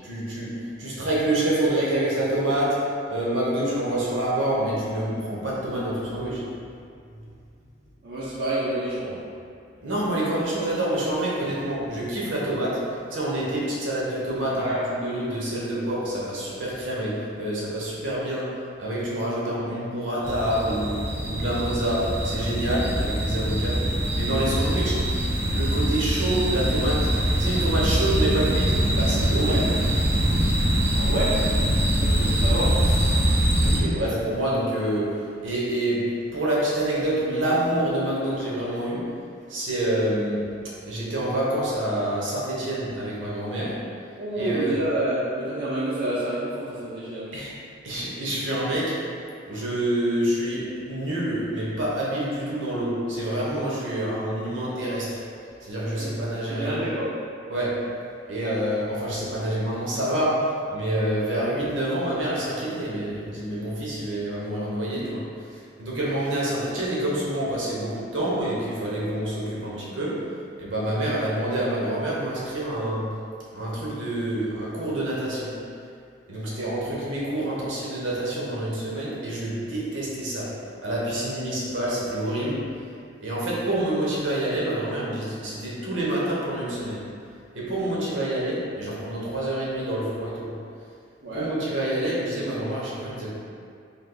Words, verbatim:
Tu, tu, tu strikes le chef au grec avec sa tomate, euh, McDo, tu l'envoies sur la barre, mais tu ne prends pas de tomate dans ton sandwich. Moi, c'est pareil, cornichons. Non, moi, les cornichons, j'adore. Moi, je suis un mec, honnêtement, je kiffe la tomate. Tu sais, on était petite salade de tomate avec une olive de sel de porc, ça va super crème, euh, ça va super bien. Avec, tu peux rajouter un peu une burrata ou de la mozza, c'est génial, avec des avocats. Et dans les sandwichs, le côté chaud de la tomate, tu sais, une tomate chaude mais pas cuite, bah c'est horrible. Ouais. Ok, bref, pour moi, donc. Euh, et, et pour la petite anecdote, l'amour de McDo que j'ai vraiment eu, c'est. Euh, j'étais en vacances à Saint-Étienne avec ma grand-mère. Oh, et euh, déjà, le truc à McDo, ça a Saint-Étienne. Et je suis un mec, je, je suis nul, mais pas habile du tout dans l'eau. C'est vraiment, je suis un humain terrestre. C'est-à-dire que je sais pas nager. Ouais. Et euh, enfin, je sais pas nager maintenant, ça va. Mais euh, vers huit neuf ans, ma mère, elle s'inquiète et elle me dit, mais mon fils, il va mourir noyé. Donc elle m'a emmené à Saint-Étienne et comme souvent on passait beaucoup de temps et qu'il fallait qu'on s'occupe un petit peu, et bah ma mère, elle a demandé à ma grand-mère de m'inscrire à un, un truc de, un cours de natation. Et donc c'était entre guillemets cours intensifs de natation pendant une semaine et je détestais ça. À la piscine municipale, c'était horrible. Et en fait, pour me motiver à y aller, ma grand-mère me disait c'était tous les matins pendant une semaine. Et pour me motiver à y aller, genre pendant trois heures trente dans le fond et tout, ouais. Pour me motiver à y aller, elle me disait ma grand-mère, je sais pas,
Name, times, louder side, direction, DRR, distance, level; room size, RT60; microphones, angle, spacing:
voice 1, 0.0-6.4 9.8-12.8 13.1-23.8 24.1-25.0 25.5-27.1 27.4-29.7 33.6-39.0 39.5-40.5 40.9-43.8 44.3-44.8 47.3-47.5 47.8-49.0 49.5-55.2 55.6-56.9 57.5-57.8 58.3-65.2 65.8-70.2 70.6-73.1 73.5-75.5 76.3-80.5 80.8-82.7 83.2-87.0 87.5-90.5 91.3-93.3, right 1 dB, 90° right, -6 dB, 0.9 m, -27 dB
voice 2, 8.0-9.2 14.6-14.8 29.5-29.6 30.9-31.4 32.0-32.8 44.2-47.3 56.0-56.1 56.5-57.1 91.2-91.5, right 1 dB, 60° right, -9 dB, 0.6 m, -28 dB
sound 1, 20.2-33.8, right 1 dB, 10° right, 0.5 m, -23 dB
3.4 x 2.5 x 3.8 m, 2.3 s
head